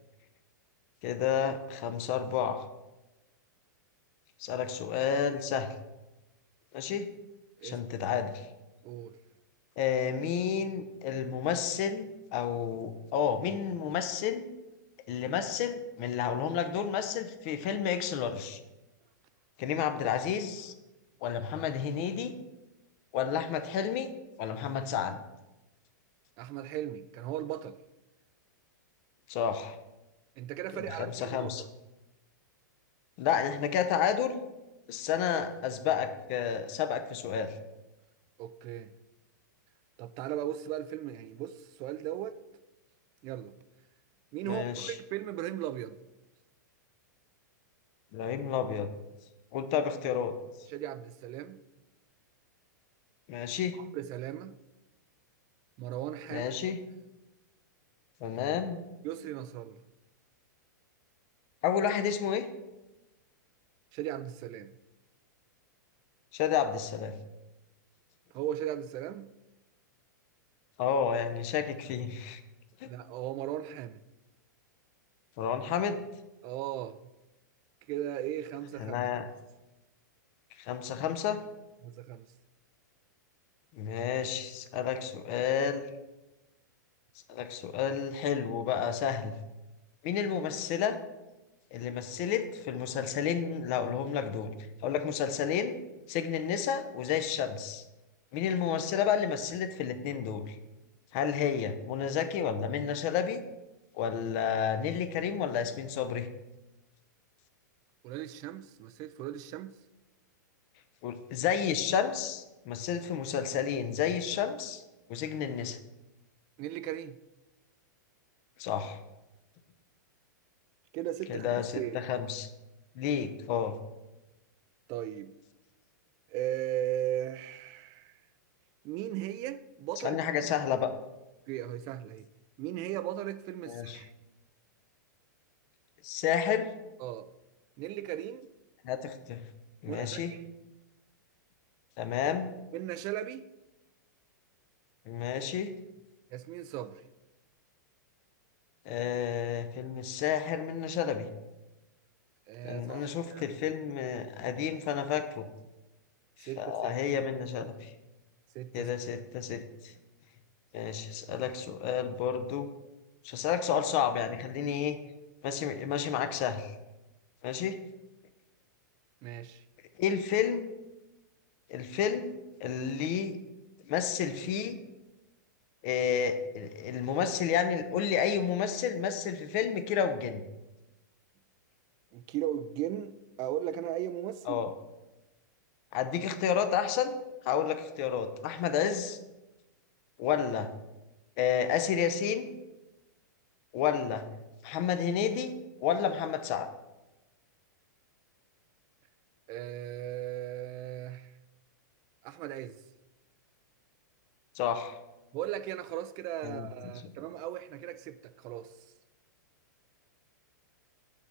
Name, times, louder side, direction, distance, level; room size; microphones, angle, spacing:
voice 1, 1.0-2.6 4.4-5.7 6.7-7.1 7.6-8.5 9.8-14.5 15.1-18.6 19.6-20.7 21.2-22.3 23.1-24.1 24.4-25.2 29.3-29.8 30.9-31.6 33.2-34.4 34.9-37.6 44.4-44.9 48.1-48.9 49.5-50.3 53.3-53.8 56.3-56.8 58.2-58.8 61.6-62.5 66.3-67.1 70.8-72.4 72.8-72.9 75.4-76.0 78.8-79.3 80.6-81.4 83.7-85.8 87.3-89.3 90.0-91.0 91.7-94.5 94.8-95.7 96.1-97.8 98.3-100.6 101.1-103.4 103.9-106.3 111.0-114.8 115.1-115.8 118.6-119.0 121.3-122.5 123.0-123.8 130.0-130.9 133.7-134.0 136.0-136.7 138.8-139.4 139.8-140.3 142.0-142.5 145.1-145.7 148.9-151.3 152.6-155.5 156.4-157.9 158.7-159.9 160.7-162.7 163.2-165.0 165.4-166.7 167.4-167.8 170.0-170.7 171.7-173.4 173.9-174.8 175.8-180.4 184.5-184.7 185.9-187.2 187.4-189.2 190.2-190.7 191.4-192.5 193.7-194.2 194.6-195.5 195.8-196.7 204.6-205.0 206.4-207.1, left 8 dB, 45° left, 0.6 m, -31 dB
voice 2, 8.8-9.2 26.4-27.8 30.4-31.7 38.4-38.9 40.0-42.4 43.2-43.6 44.3-46.0 50.7-51.6 53.9-54.5 55.8-56.6 59.0-59.9 63.9-64.7 68.3-69.3 72.8-74.0 76.4-77.1 77.9-79.0 81.8-82.3 108.0-109.8 116.6-117.2 120.9-121.5 121.8-122.0 124.9-125.3 126.3-128.2 128.8-130.2 131.5-132.3 132.6-134.1 137.0-137.3 137.8-138.5 139.9-140.4 142.7-143.5 146.3-147.0 152.5-153.4 156.4-156.9 158.5-158.9 169.2-169.6 182.1-184.6 199.5-201.3 202.2-202.8 205.3-208.7, right 12 dB, 40° right, 0.4 m, -37 dB
8.4 x 3.4 x 5.4 m
hypercardioid pair, 110°, 10 cm